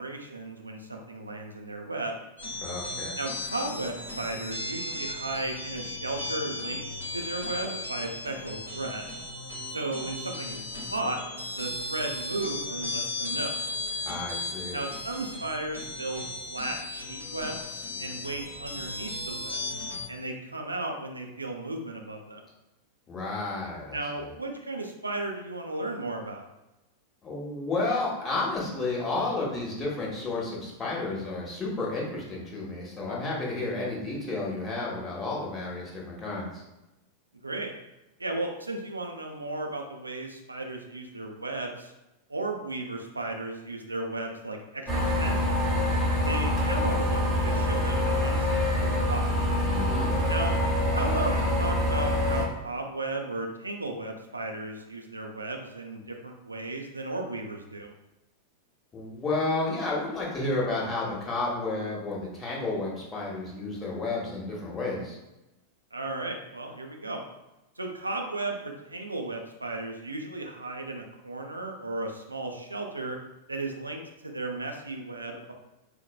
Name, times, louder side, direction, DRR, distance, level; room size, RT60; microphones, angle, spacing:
voice 1, 0.0-2.2 3.2-6.8 7.1-9.1 9.7-11.2 11.6-13.6 14.7-19.6 20.1-22.4 23.9-26.5 37.4-37.7 38.2-41.9 42.3-45.4 46.2-49.3 50.3-50.6 50.9-57.9 65.9-67.2 67.8-73.2 73.5-75.5, right 2 dB, 80° right, 2 dB, 0.3 m, -35 dB
sound 1, 2.4-20.1, left 2 dB, 75° left, 0.9 m, -36 dB
voice 2, 2.6-3.2 14.0-14.8 23.1-24.0 27.2-36.6 49.6-50.3 58.9-65.2, left 2 dB, 25° left, -3 dB, 0.9 m, -31 dB
sound 2, 44.9-52.5, left 1 dB, 10° right, 0.9 m, -25 dB
4.1 x 2.1 x 2.3 m, 0.98 s
figure-of-eight pair, 90°, 0 cm